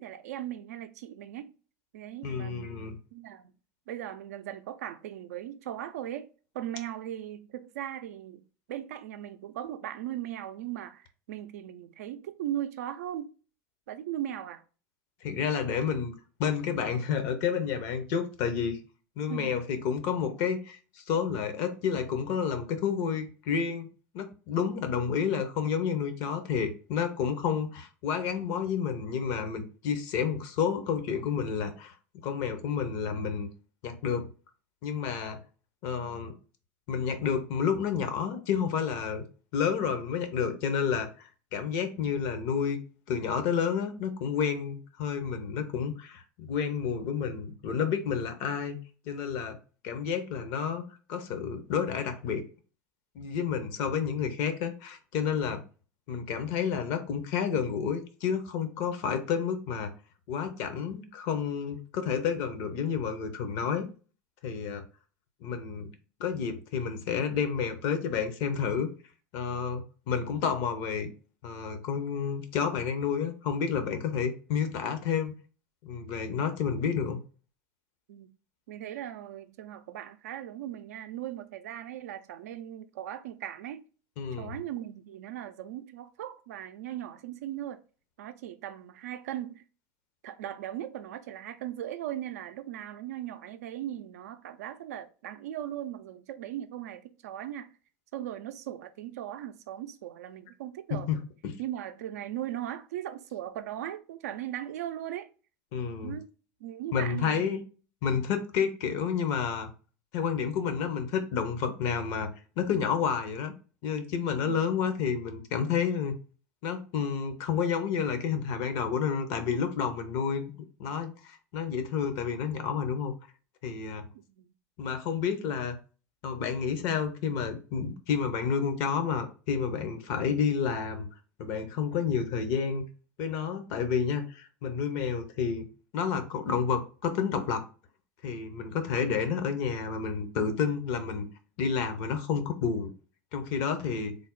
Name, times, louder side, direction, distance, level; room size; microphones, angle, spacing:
voice 1, 0.0-1.5 1.9-2.8 3.1-3.5 3.9-6.3 6.5-13.3 13.9-14.6 19.3-19.6 36.0-36.3 78.1-78.3 78.7-83.8 84.4-87.8 88.2-89.6 90.2-97.7 98.1-101.1 101.6-105.3 106.0-106.3 106.6-107.5 114.4-114.7 124.4-124.5 139.0-139.2, right 12 dB, 80° right, 0.4 m, -38 dB
voice 2, 2.2-3.0 15.2-16.1 16.4-18.8 19.2-23.9 24.1-31.9 32.2-33.5 33.8-34.3 34.8-35.4 35.8-36.4 36.9-39.2 39.5-41.1 41.5-42.8 43.1-48.8 49.1-49.6 49.8-52.5 53.1-55.6 56.1-59.9 60.3-63.9 64.4-64.8 65.4-65.9 66.2-68.9 69.3-69.8 70.1-71.1 71.4-75.3 75.8-77.2 84.2-84.6 100.9-101.6 105.7-106.1 106.9-107.6 108.0-109.7 110.1-112.3 112.6-113.5 113.8-116.2 116.6-120.5 120.8-123.1 123.6-124.1 124.8-125.8 126.2-131.1 131.4-132.8 133.2-135.7 135.9-137.7 138.2-141.3 141.6-142.9 143.3-144.2, left 6 dB, 60° left, 0.7 m, -30 dB
3.3 x 2.1 x 3.7 m
hypercardioid pair, 90°, 8 cm